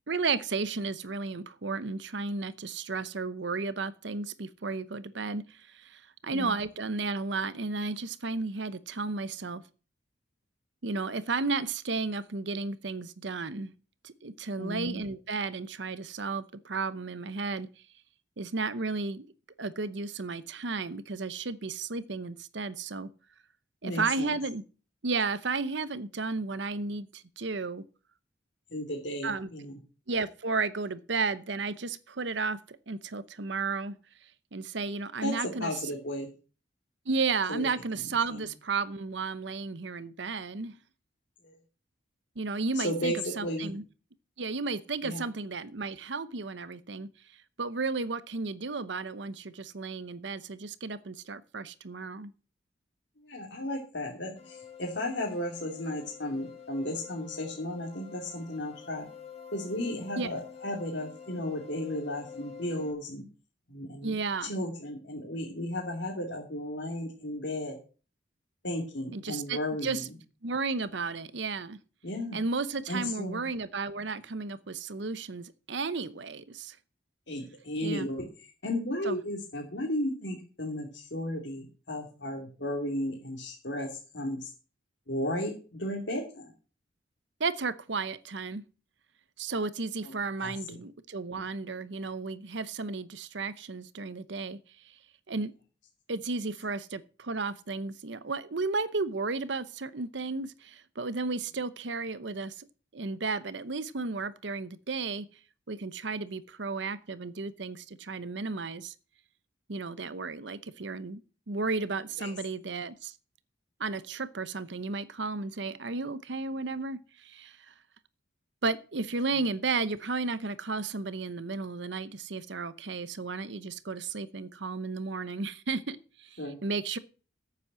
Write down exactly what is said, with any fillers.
Relaxation is really important, trying not to stress or worry about things before you go to bed. I know Mm. I've done that a lot, and I just finally had to tell myself, you know, if I'm not staying up and getting things done, t- to lay Mhm. in bed and try to solve the problem in my head is not really a good use of my time because I should be sleeping instead. So if I Makes sense. haven't, yeah, if I haven't done what I need to do, In the day, um, yeah. yeah, before I go to bed, then I just put it off until tomorrow and say, you know, I'm That's not a going to, positive way yeah, to I'm look not at going to things, solve yeah. this problem while I'm laying here in bed. Yeah. You know, you might So think of basically, something, yeah, you might think of yeah, something that might help you and everything, but really, what can you do about it once you're just laying in bed? So just get up and start fresh tomorrow. yeah, I like that. That if I have restless nights from from this conversation on, I think that's something I'll try. Because we have Yeah, a habit of, you know, with daily life and bills and, and, and yeah, children, and we, we have a habit of laying in bed thinking and just and sit, just worrying. worrying about it. Yeah, Yeah. and most of the And time we're so worrying about it, we're not coming up with solutions, anyways. A Yeah. anyway, and why So is that? Why do you think the majority of our worrying and stress comes right during bedtime? that's our quiet time. So it's easy for our Oh, I mind see. to wander. You know, we have so many distractions during the day, and it's easy for us to put off things. You know, what we might be worried about certain things, but then we still carry it with us in bed. But at least when we're up during the day, we can try to be proactive and do things to try to minimize, you know, that worry. Like if you're in, worried about Makes somebody that's on a trip or something, you might call them and say, "Are you okay?" or whatever. But if you're laying in bed, you're probably not gonna call somebody in the middle of the night to see if they're okay, so why don't you just go to sleep and call them in the morning and sure. make sure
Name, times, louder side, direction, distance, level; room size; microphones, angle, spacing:
voice 1, 0.1-9.6 10.8-13.7 14.0-17.7 18.4-19.3 19.6-23.1 23.8-24.6 25.0-27.8 29.2-29.5 30.1-34.0 34.5-35.9 37.1-40.7 42.4-43.8 44.4-47.1 47.6-52.3 60.2-60.3 64.0-64.5 69.1-70.1 70.4-71.8 72.3-76.8 77.8-78.1 79.0-79.2 87.4-88.6 89.4-94.6 94.8-95.0 95.3-95.5 96.1-102.7 102.9-105.3 105.7-108.9 109.7-111.2 111.5-113.1 113.8-117.7 118.6-127.0, right 4 dB, 70° right, 0.8 m, -33 dB
voice 2, 14.6-15.0 23.8-24.3 28.7-29.7 35.2-35.3 35.6-36.3 37.5-37.7 38.3-38.4 41.4-41.6 42.7-43.2 43.4-43.7 45.0-45.2 53.2-59.1 59.5-63.2 63.7-64.1 64.4-67.8 68.6-70.0 72.0-72.4 72.9-73.4 77.3-78.3 78.6-84.5 85.1-86.5 90.0-90.1 90.4-90.8 112.2-112.3 126.4-126.6, left 1 dB, 65° left, 2.9 m, -34 dB
sound 1, 54.4-62.9, left 7 dB, 35° left, 2.5 m, -48 dB
9.3 x 8.4 x 7.6 m
head